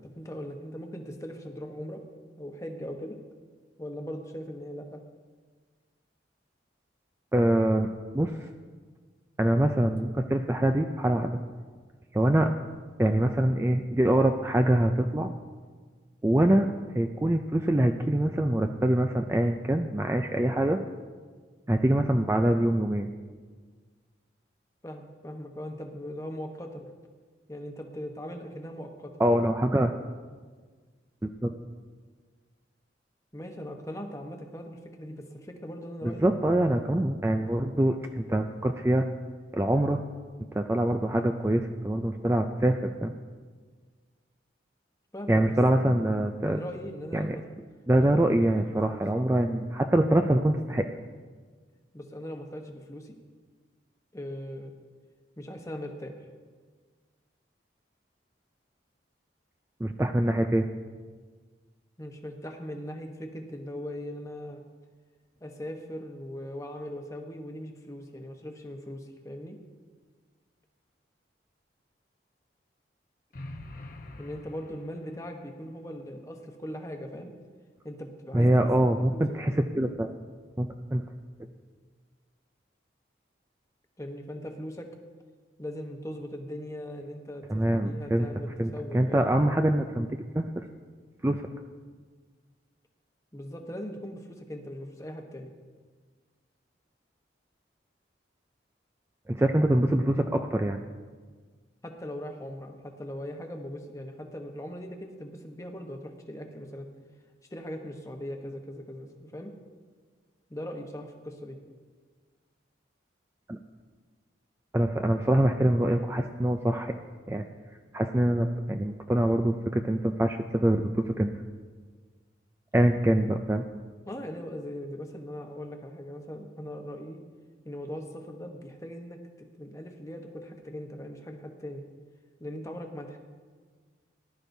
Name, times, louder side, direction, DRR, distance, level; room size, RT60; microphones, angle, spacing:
voice 1, 0.0-2.0 2.4-3.2 3.8-5.0 24.8-26.9 27.5-29.2 33.3-36.3 45.1-45.9 46.4-47.4 48.0-49.2 51.9-53.2 54.1-54.7 55.4-56.2 62.0-64.6 65.4-69.6 74.2-77.3 77.8-78.5 78.8-79.2 84.0-84.9 85.6-89.2 93.3-95.5 101.8-106.9 107.5-109.5 110.5-111.6 124.1-127.2 127.6-131.8 132.4-133.2, equal, 15° left, 3 dB, 1.0 m, -40 dB
voice 2, 7.3-7.9 8.1-8.5 9.4-11.4 12.1-12.5 13.0-15.3 16.2-16.7 16.9-20.8 21.7-23.1 29.2-29.9 31.2-31.5 36.0-39.1 39.5-40.0 40.5-43.1 45.3-46.6 47.1-47.4 47.9-50.9 59.8-60.7 78.3-80.1 80.6-81.0 87.5-88.3 88.6-90.7 91.2-91.4 99.3-100.8 113.5-113.6 114.7-116.9 117.3-117.4 117.9-121.3 122.7-123.6, right 1 dB, 15° right, 5 dB, 0.4 m, -24 dB
sound 1, 73.3-75.4, left 1 dB, 50° left, 1.0 m, -44 dB
19.0 x 11.5 x 2.7 m, 1.5 s
head